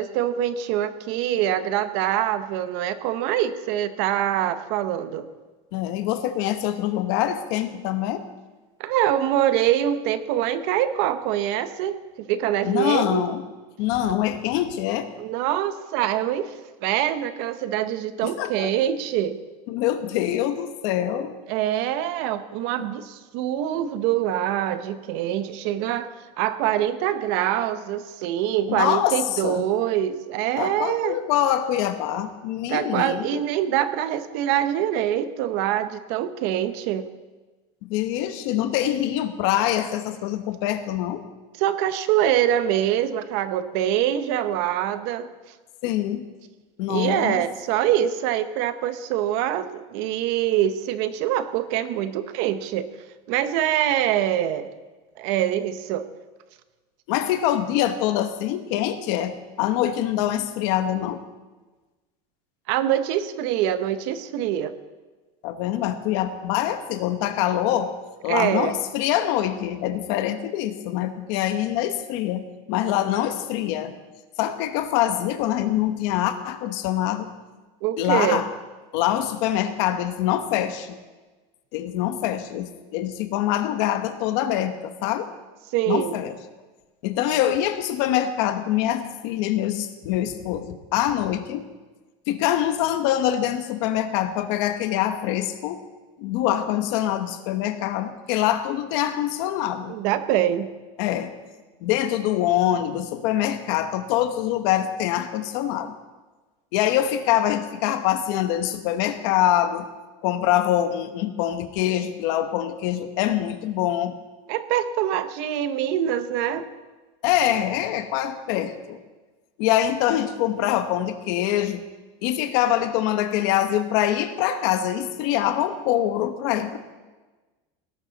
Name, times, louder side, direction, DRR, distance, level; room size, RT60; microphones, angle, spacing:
voice 1, 0.0-5.3 8.8-13.2 15.2-16.5 16.8-19.4 21.5-31.2 32.7-37.1 41.6-45.3 46.9-52.9 53.3-54.7 55.2-56.1 62.7-64.7 68.3-68.8 77.8-78.4 85.7-86.1 99.9-100.7 114.5-116.7, right 11 dB, 55° right, 11 dB, 0.8 m, -24 dB
voice 2, 5.7-8.3 12.6-13.4 13.8-15.1 18.2-18.7 19.7-21.3 28.7-29.6 30.6-33.4 37.8-41.2 45.8-46.2 46.8-47.4 57.1-61.2 65.4-67.9 68.2-73.9 74.4-77.3 78.0-78.5 78.9-81.0 81.7-85.3 85.9-86.3 87.0-91.7 92.3-95.8 96.2-99.9 101.0-101.4 101.8-105.9 106.7-109.9 110.2-114.2 117.2-119.0 119.6-121.8 122.2-126.8, left 12 dB, 60° left, 10 dB, 1.0 m, -24 dB
18.0 x 11.5 x 4.0 m, 1.2 s
cardioid pair, 175°, 16 cm